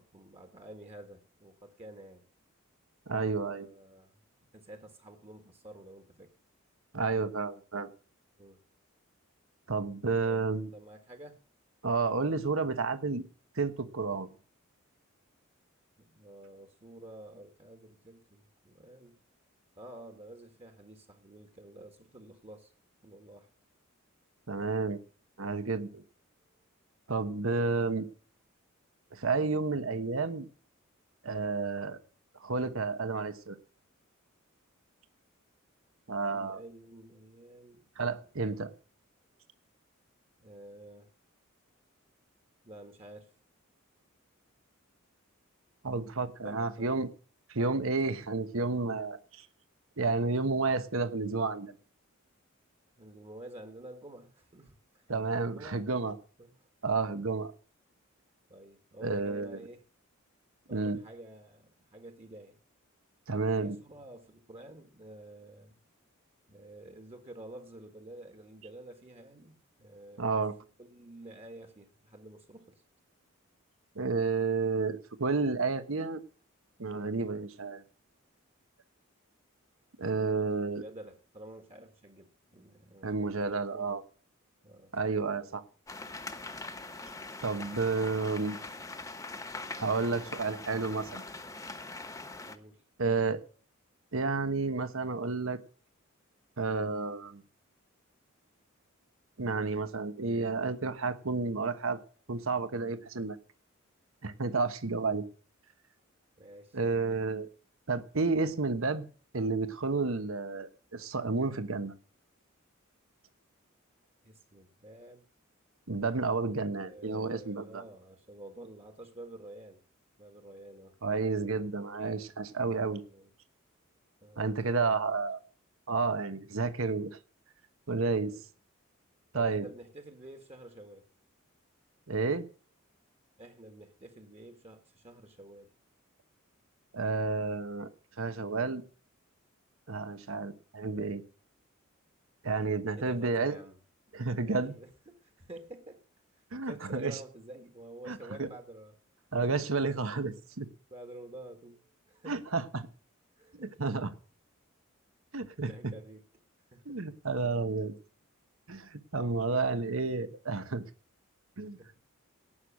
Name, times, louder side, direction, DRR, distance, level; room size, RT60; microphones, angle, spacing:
voice 1, 0.0-2.2 3.4-4.2 4.5-6.3 8.4-8.6 10.2-11.4 16.0-19.2 19.7-22.7 23.0-23.5 25.8-26.0 36.3-38.6 40.4-41.1 42.6-43.3 46.4-46.9 53.0-55.0 55.4-55.9 56.4-56.5 58.5-59.8 60.7-62.6 63.6-65.7 66.5-70.4 70.8-72.8 76.9-77.2 80.1-83.4 83.7-84.0 84.6-85.6 92.5-92.8 106.4-107.2 114.2-115.3 116.9-119.8 120.2-121.0 123.1-123.3 124.2-125.0 128.3-128.4 129.3-131.1 133.4-135.7 143.0-143.8 144.1-146.0 146.6-149.0 149.4-149.5 150.9-152.6 153.4-153.9 155.6-156.2 156.7-157.0 161.8-161.9, right 1 dB, 30° right, 5 dB, 1.6 m, -50 dB
voice 2, 3.1-3.7 6.9-7.9 9.7-10.7 11.8-13.2 13.6-14.3 24.5-25.0 25.4-26.0 27.1-28.0 29.1-30.5 31.2-32.0 32.4-33.6 36.1-36.6 38.0-38.7 45.8-47.1 47.5-49.4 50.0-51.7 55.1-56.1 56.8-57.5 59.0-59.6 60.7-61.0 63.3-63.8 70.2-70.5 74.0-76.2 76.8-77.8 80.0-80.8 83.0-84.0 84.9-85.6 87.4-88.6 89.8-91.2 93.0-93.4 94.1-95.6 96.6-97.4 99.4-102.0 102.3-103.4 104.2-105.2 106.7-107.5 107.9-109.1 109.3-111.9 115.9-117.8 121.0-123.0 124.4-125.4 125.9-127.1 127.9-128.3 129.3-129.7 132.1-132.4 136.9-137.9 138.2-138.8 139.9-141.2 142.4-143.5 144.1-144.7 146.5-147.2 148.1-148.5 149.3-150.7 152.3-152.8 153.6-154.1 155.3-155.7 156.9-157.9 158.7-160.8 161.6-161.8, right 4 dB, 70° right, 11 dB, 1.2 m, -31 dB
sound 1, 85.9-92.6, left 3 dB, 15° left, 1.2 m, -42 dB
17.5 x 6.4 x 6.3 m, 0.40 s
head